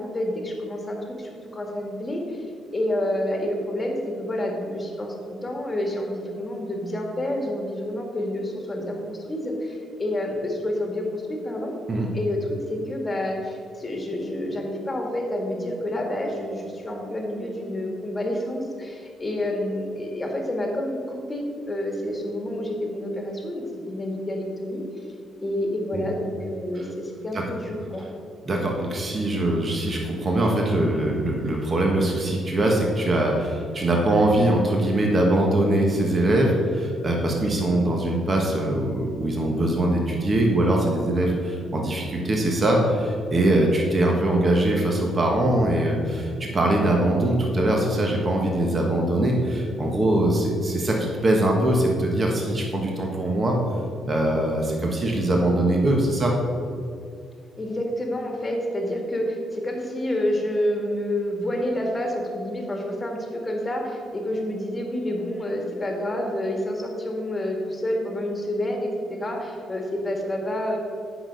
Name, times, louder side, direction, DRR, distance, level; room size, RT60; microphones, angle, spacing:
voice 1, 0.0-2.5 2.7-11.7 12.1-24.8 25.4-28.1 57.6-70.8, left 1 dB, 20° left, 1 dB, 1.8 m, -28 dB
voice 2, 28.4-53.6 54.1-56.3, right 1 dB, 35° right, 0 dB, 1.4 m, -22 dB
8.8 x 6.1 x 5.4 m, 2.3 s
cardioid pair, 90°, 0 cm